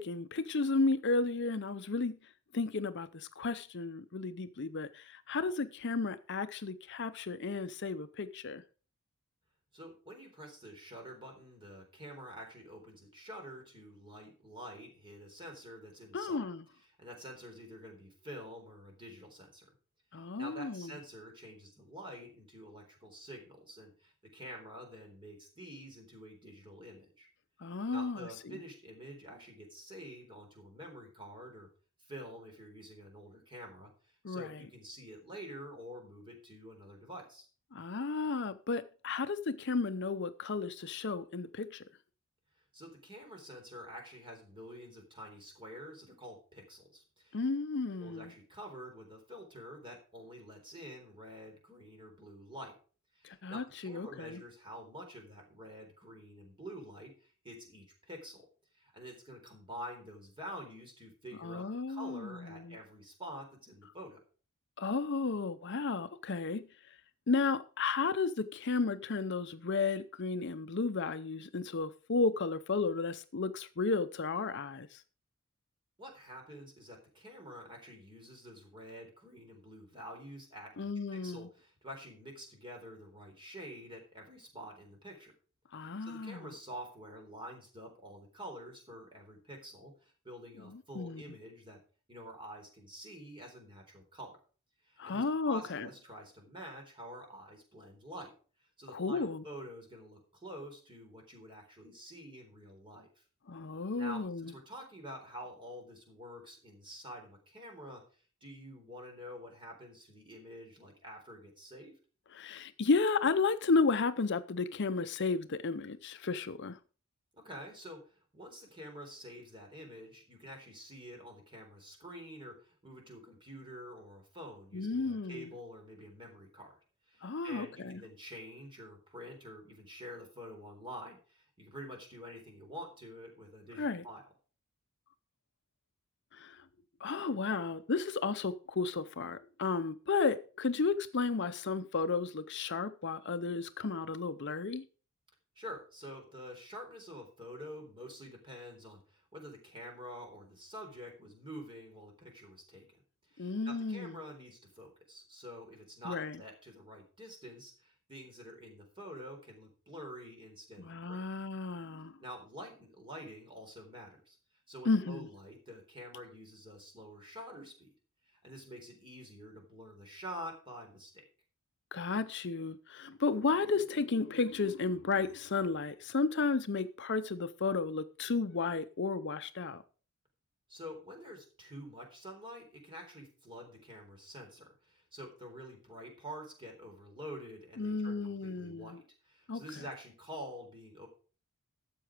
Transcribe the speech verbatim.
taking pictures of me earlier, and I was really thinking about this question really deeply. But how does a camera actually capture and save a picture? So when you press the shutter button, the camera actually opens its shutter to light light hit a sensor that's inside. Oh, And that sensor is either going to be film or a digital sensor. Now that oh, sensor changes the light into electrical signals, and the camera then makes these into a digital image. Now oh, I the see. finished image actually gets saved onto a memory card or film if you're using an older camera, so you Right. can see it later or move it to another device. Ah, but how does the camera know what colors to show in the picture? So the camera sensor actually has millions of tiny squares that are called pixels. Pixel is Mm, actually covered with a filter that only lets in red, green, or blue light. Now the got you. camera Okay. measures how much of that red, green, and blue light hits each pixel. And it's going to combine those values to figure out the color at Oh. every spot that's in the photo. Oh, wow. Okay. Now, how does the camera turn those red, green, and blue values into a full color photo that looks real to our eyes? What happens is that the camera actually uses those red, green, and blue values at each Mm, pixel to actually mix together the right shade at every spot in the picture. So the ah, camera's software lines up all the colors for every pixel, building a full mm. image that you know our eyes can see as a natural color. And this Oh, okay. process tries to match how our eyes blend light. So the final Cool. photo is going to look close to what you would actually see in real life. Now, since Oh. we're talking about how all this works inside of a camera, do you want to know what happens to the image like after it gets saved? Yeah, I'd like to know what happens after the camera saves the image, for sure. Okay, so once the camera saves that image, you can actually see it on the camera's screen or move it to a computer or a phone using a Mm. cable or maybe a memory card. Oh, And you okay. can then change or print or even share the photo online. You can pretty much do anything you want to it with a digital Right. file. Oh, wow. This is also cool so far. Um, but could you explain why some photos look sharp while others come out a little blurry? Sure. So the sharpness of a photo mostly depends on whether the camera or the subject was moving while the picture was taken. Now, the Mm. camera needs to focus. So if it's not Right. set to the right distance, things that are in the photo can look blurry instead of clear. Wow. Now, light, lighting also matters. So in low Mhm. light, the camera uses a slower shutter speed. And this makes it easier to blur the shot by mistake. Got you. But why does taking pictures in bright sunlight sometimes make parts of the photo look too white or washed out? So when there's too much sunlight, it can actually flood the camera's sensor. So the really bright parts get overloaded and they turn completely Mm. white. So this is Okay. actually called being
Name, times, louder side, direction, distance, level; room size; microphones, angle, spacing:
voice 1, 0.0-2.2 2.5-8.6 16.1-16.7 20.1-20.9 27.6-28.6 34.2-34.6 37.7-41.8 47.3-48.3 53.2-54.4 61.4-62.8 64.8-66.7 67.3-75.0 80.8-81.5 85.7-86.5 90.6-91.2 95.0-95.9 98.9-99.4 103.5-104.5 112.3-116.8 124.7-125.5 127.2-128.0 133.8-134.0 136.3-136.6 137.0-144.8 153.4-154.2 156.0-156.4 160.8-162.2 164.9-165.3 171.9-179.8 187.8-189.0 189.5-189.6, left 4 dB, 55° left, 0.6 m, -33 dB
voice 2, 9.7-16.4 16.8-19.7 20.1-27.3 27.9-31.7 32.0-37.5 42.7-47.4 48.0-52.7 53.1-58.5 58.8-64.2 76.0-85.3 86.0-91.8 92.1-94.4 94.8-98.3 98.6-103.2 104.0-108.0 108.4-112.0 117.3-126.7 127.1-134.2 145.6-152.9 153.3-161.2 162.2-164.4 164.7-167.9 168.3-171.2 180.7-189.0 189.2-191.1, equal, 25° right, 3.9 m, -48 dB
13.0 x 7.6 x 4.9 m
head